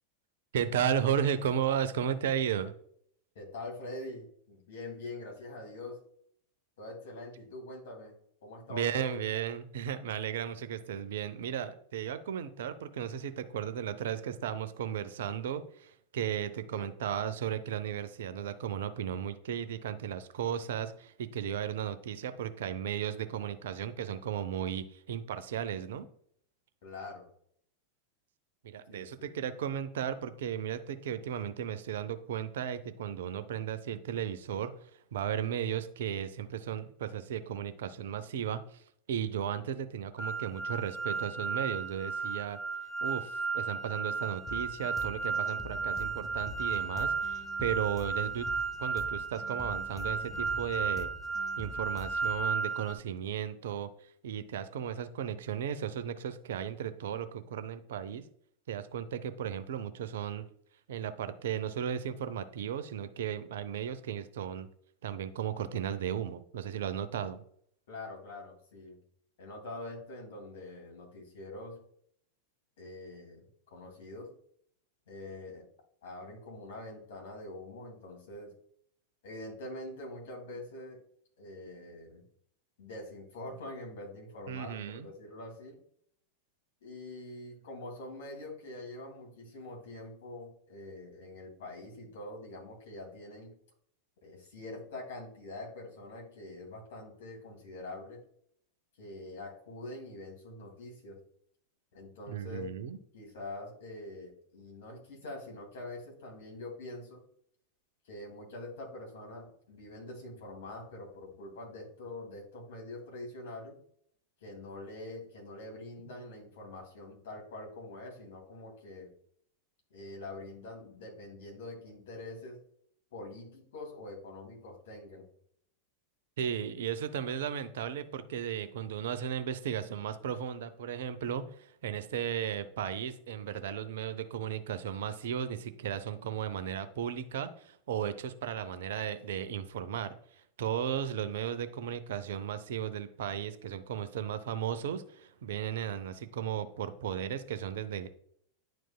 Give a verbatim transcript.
¿Qué tal, Jorge? ¿Cómo vas? ¿Cómo te ha ido? ¿Qué tal, Freddy? Bien, bien, gracias a Dios. Todo excelente. Y tú, cuéntame, ¿cómo ha estado Bien, todo? bien. Me alegra mucho que estés bien. Mira, te iba a comentar porque no sé si te acuerdas de la otra vez que estábamos conversando, que te comentaba sobre que la universidad nos da como una opinión muy crítica ante las cosas y que yo iba a ver una noticia porque hay medios de comunicación que son como muy imparciales, ¿no? Claro, Mira, de sí, eso te sí. quería comentar porque mírate que últimamente me estoy dando cuenta de que cuando uno prende así el televisor va a haber medios que siempre son pues así de comunicación masiva y yo antes le tenía como que mucho respeto a esos medios. Yo decía, uff, están pasando esta noticia, todo lo que pasan por acá es importante y demás, pero ya tú- cuando tú estás como avanzando en ese tipo de información, de conocimiento y te das como esas conexiones, esos nexos que hay entre todo lo que ocurre en el país te das cuenta que, por ejemplo, muchos son en la parte no solo desinformativo, sino que hay medios que son también como cortinas de humo. No sé si lo has notado. Claro, claro, sí. He notado esto en donde noticieros eh, conocidos eh, abren como una ventana de humo, entonces, evidentemente, muchas veces eh, desinforman en vez de informar, por Ujú. decirlo así. Y como son medios que ya llevan muchísimo tiempo eh, en el país y todos, digamos que ya tienen eh, cierta cantidad de personas que es bastante considerable que acuden y ven sus noticias. Entonces, Ujú. quizás, eh, y no es quizás, sino que a veces también yo pienso que muchas de estas personas viven desinformadas, pero por culpa de estos, de estos medios tradicionales que no le, que no le brindan la información tal cual como es, sino como que eh, la brindan dependiendo de qué intereses políticos o económicos tengan. Sí, y eso también es lamentable porque de- cuando uno hace una investigación más profunda, por ejemplo, en este país, en verdad los medios de comunicación masivos ni siquiera son como de manera pública o hechos para la manera de, de informar. Todos los medios de comunicación masivos del país, que son como estos más famosos, vienen así como por poderes que son desde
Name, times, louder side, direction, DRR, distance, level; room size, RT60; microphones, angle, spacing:
voice 1, 0.5-2.7 8.7-26.1 28.6-38.8 39.1-42.6 43.0-48.5 48.8-51.1 51.6-53.9 54.2-58.2 58.7-60.4 60.9-64.7 65.0-67.4 84.5-85.1 102.3-103.0 126.4-140.2 140.6-148.1, right 9 dB, 60° right, 11 dB, 0.5 m, -35 dB
voice 2, 3.3-6.0 6.8-8.1 8.4-9.2 16.7-16.9 26.8-27.3 28.9-29.3 67.9-69.0 69.4-71.8 72.8-74.3 75.1-75.7 76.0-78.6 79.2-81.0 81.4-82.2 82.8-85.8 86.8-93.5 94.2-98.2 99.0-101.2 101.9-102.7 103.1-107.2 108.0-113.8 114.4-119.1 119.9-122.6 123.1-125.3, left 2 dB, 55° left, 0 dB, 2.4 m, -44 dB
sound 1, 40.2-52.9, right 4 dB, 10° right, 1.2 m, -34 dB
sound 2, 44.5-52.5, left 3 dB, 10° left, 0.9 m, -47 dB
10.5 x 4.5 x 2.3 m, 0.64 s
figure-of-eight pair, 90°, 0 cm